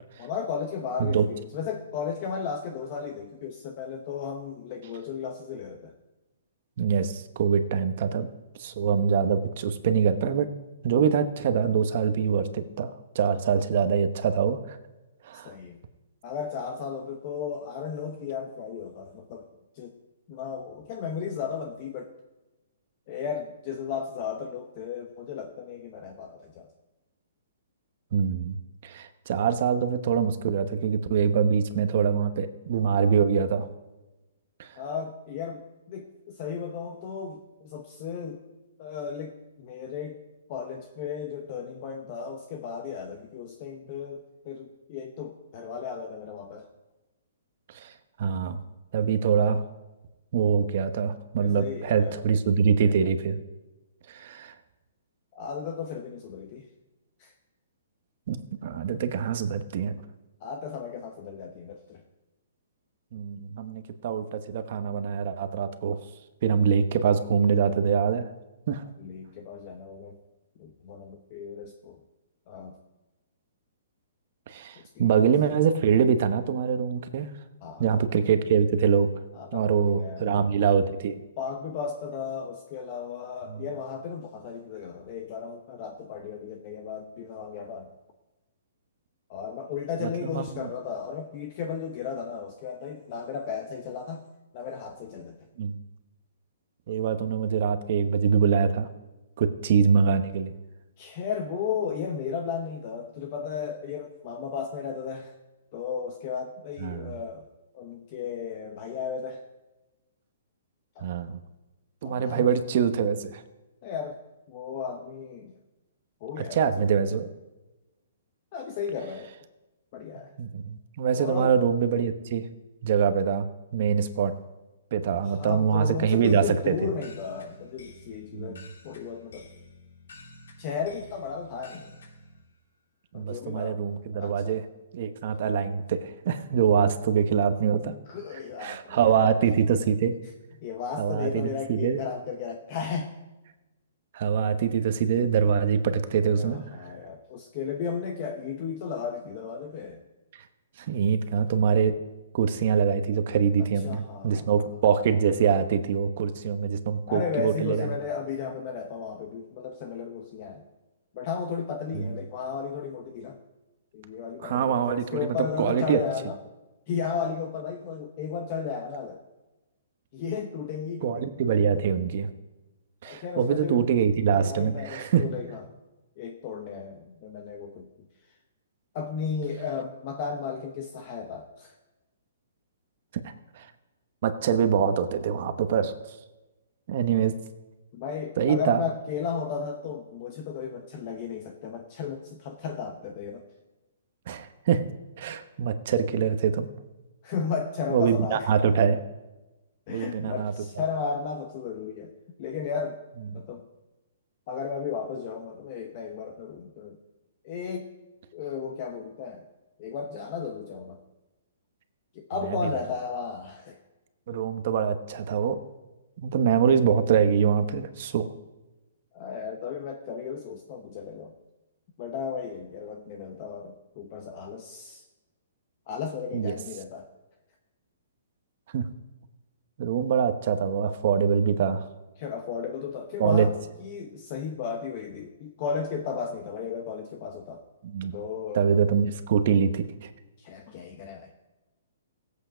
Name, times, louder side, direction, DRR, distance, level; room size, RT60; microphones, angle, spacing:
voice 1, 0.2-5.9 15.4-15.8 16.2-19.5 19.7-19.9 20.3-22.1 23.1-26.7 34.8-35.6 35.9-38.4 38.8-40.2 40.5-46.7 51.4-52.2 55.3-56.7 57.2-57.3 60.4-62.0 69.0-70.2 70.6-72.0 72.5-72.8 75.0-75.2 77.6-77.8 79.4-80.5 81.4-87.9 89.3-94.2 94.5-95.3 101.0-105.3 105.7-107.5 107.7-109.4 111.0-111.1 112.0-112.5 113.8-114.2 114.5-115.5 116.2-117.2 118.5-119.3 119.9-120.3 121.1-121.5 125.2-129.5 130.6-132.0 133.1-133.8 134.1-134.6 138.1-139.3 140.6-143.1 146.2-150.0 153.6-154.5 157.1-160.6 161.1-163.4 163.9-166.4 166.9-169.2 170.1-172.0 173.0-173.9 174.4-175.6 176.2-177.9 178.9-181.7 187.9-193.4 197.2-198.5 199.9-202.1 202.4-203.0 203.3-203.6 204.5-207.0 207.4-207.9 208.3-209.4 209.8-211.0 212.1-213.8 219.1-221.3 222.0-225.0 225.9-227.1 232.2-233.5 233.8-237.6 238.1-238.8 240.4-241.3, left 6 dB, 35° left, 5 dB, 0.9 m, -34 dB
voice 2, 6.8-8.3 8.6-10.5 10.8-12.9 13.1-14.8 15.2-15.5 28.1-28.6 28.8-33.7 34.6-34.7 47.7-47.9 48.2-48.6 48.9-49.6 50.3-53.4 54.1-54.5 58.3-59.9 63.1-66.0 66.4-68.3 68.7-68.8 74.5-77.3 77.8-79.1 79.5-81.2 83.5-83.6 90.0-90.7 95.6-95.8 96.9-98.9 99.4-100.5 106.8-107.1 111.0-111.4 112.0-113.4 116.4-117.3 120.4-122.5 122.8-123.5 123.7-124.3 124.9-126.9 128.3-128.6 133.1-134.6 134.9-137.9 138.6-140.2 141.0-142.0 144.1-146.6 150.8-151.9 152.3-157.9 161.9-162.2 164.4-166.0 171.0-172.3 173.0-175.2 183.1-183.2 183.5-183.7 184.2-185.9 186.9-187.4 188.4-188.8 194.3-194.8 195.2-196.7 197.9-199.0 199.9-200.5 203.3-203.4 212.4-212.8 214.3-215.6 216.2-218.3 226.3-226.6 228.7-228.9 229.8-231.8 233.2-233.5 237.8-238.1 238.5-240.1, right 7 dB, 45° right, 9 dB, 1.0 m, -24 dB
sound 1, 126.0-132.4, left 2 dB, 85° left, 3.2 m, -50 dB
16.5 x 8.3 x 5.1 m, 1.1 s
hypercardioid pair, 165°, 0 cm